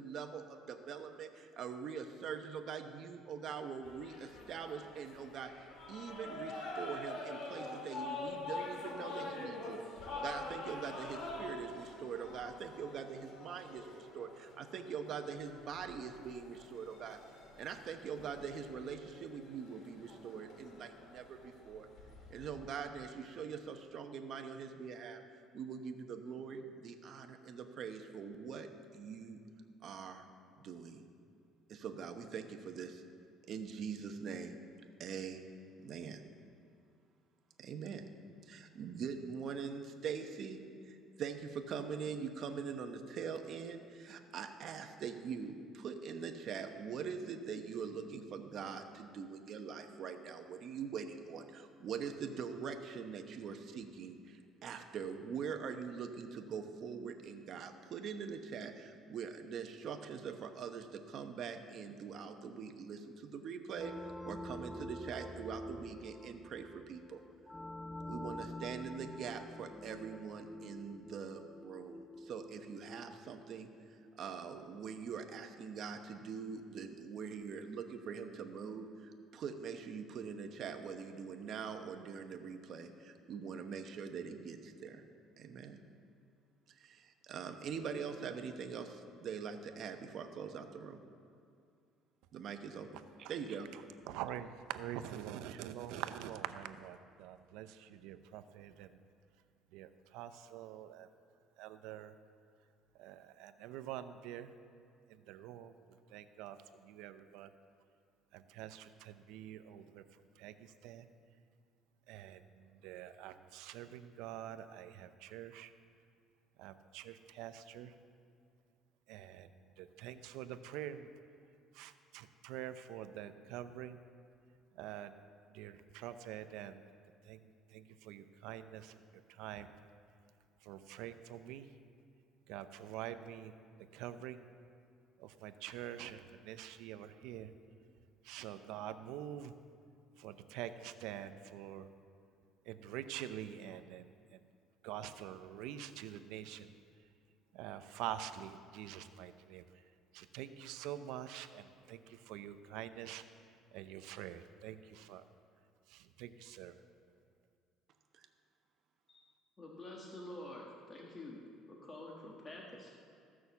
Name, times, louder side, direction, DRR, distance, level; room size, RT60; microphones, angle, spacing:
voice 1, 0.0-9.8 10.2-17.2 17.6-21.9 22.3-25.2 25.5-28.7 28.9-29.4 29.8-30.2 30.6-31.0 31.7-33.0 33.5-34.6 35.0-35.4 35.8-36.2 37.6-38.0 38.4-67.2 68.1-73.7 74.1-85.0 85.4-85.8 86.7-91.0 92.3-92.9 93.3-93.7 158.1-158.3, right 6 dB, 50° right, 6 dB, 1.0 m, -43 dB
sound 1, 3.8-22.7, left 2 dB, 70° left, 2.4 m, -46 dB
sound 2, 63.8-74.2, left 1 dB, 10° left, 0.4 m, -48 dB
voice 2, 93.7-99.0 99.7-101.1 101.6-102.1 102.9-104.5 105.1-107.5 108.3-111.1 112.1-115.7 116.6-117.9 119.1-121.1 121.7-124.0 124.7-125.2 125.5-126.8 127.2-129.7 130.6-131.7 132.5-133.5 133.9-134.5 135.2-137.5 138.2-139.5 140.2-141.9 142.6-144.4 144.8-146.7 147.5-149.8 150.1-153.2 153.7-155.2 155.9-156.8, right 11 dB, 85° right, 11 dB, 0.6 m, -46 dB
voice 3, 159.6-161.4 161.7-162.9, left 1 dB, 25° left, -2 dB, 1.4 m, -48 dB
15.0 x 6.3 x 7.1 m, 2.3 s
cardioid pair, 130°, 0 cm